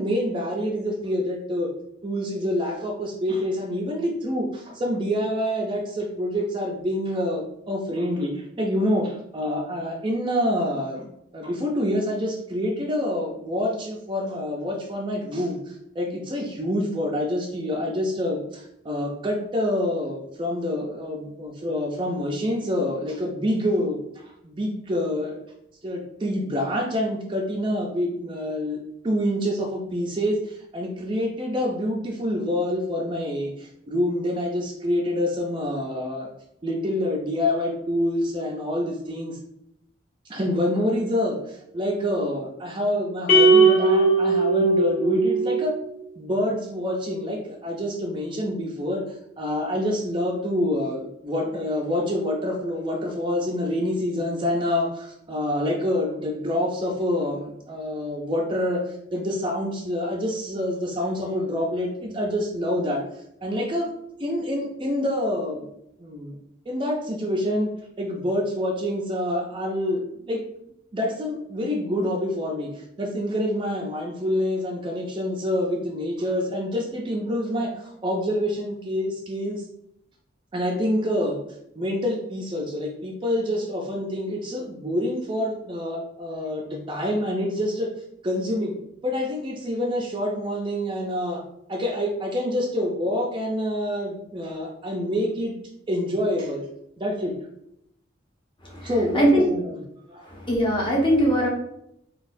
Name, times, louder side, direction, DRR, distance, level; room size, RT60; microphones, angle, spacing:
voice 1, 0.0-1.7 2.0-11.1 11.3-25.4 25.8-36.3 36.6-39.4 40.3-45.7 46.2-49.0 49.4-63.0 63.4-63.9 64.2-65.7 66.0-66.4 66.7-67.7 68.0-70.4 70.9-79.6 80.5-81.4 81.8-87.9 88.2-88.8 89.0-91.4 91.7-95.5 95.9-96.6 97.0-97.3 98.8-99.6 100.1-100.2, left 1 dB, 25° right, 0 dB, 0.4 m, -27 dB
clean guitar bend, 43.3-45.8, right 3 dB, 45° left, 1.3 m, -18 dB
voice 2, 98.6-99.4 100.3-101.5, equal, 25° left, -2 dB, 0.7 m, -21 dB
4.0 x 2.3 x 2.6 m, 0.77 s
head